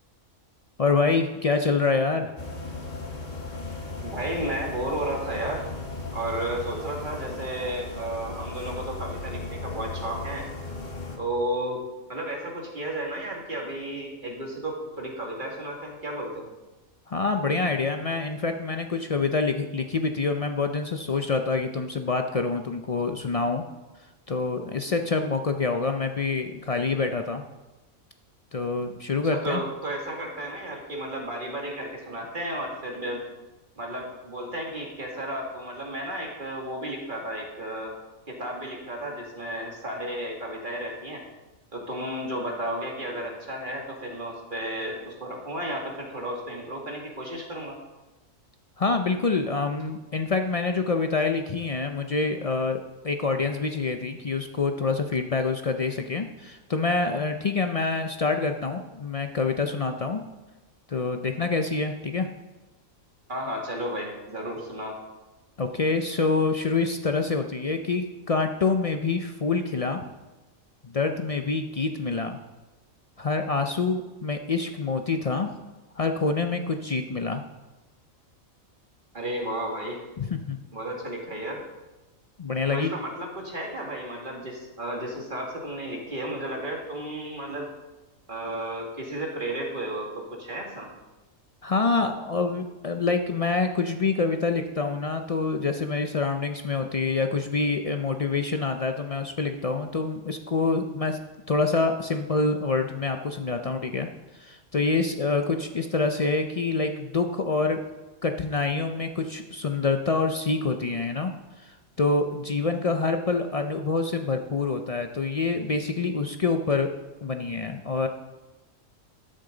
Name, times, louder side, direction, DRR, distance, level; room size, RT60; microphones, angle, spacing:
voice 1, 0.8-2.3 17.1-23.6 24.3-27.4 28.5-29.6 48.8-60.2 60.9-62.3 65.6-70.0 70.8-72.4 73.2-75.5 76.0-77.4 80.2-80.6 82.4-82.9 91.6-101.2 101.5-104.1 104.3-107.8 108.2-111.3 111.6-116.9 117.2-118.1, left 4 dB, 70° left, 6 dB, 0.3 m, -26 dB
sound 1, 2.4-11.2, left 3 dB, 35° left, 1.6 m, -36 dB
voice 2, 4.0-5.7 6.1-10.5 11.2-11.8 12.1-16.5 29.2-33.2 33.8-37.9 38.3-41.2 41.7-47.8 63.3-65.0 79.1-80.0 80.7-81.6 82.7-87.7 88.3-90.9, right 1 dB, 35° right, -1 dB, 2.3 m, -33 dB
13.0 x 10.0 x 3.9 m, 1.1 s
omnidirectional pair, 1.5 m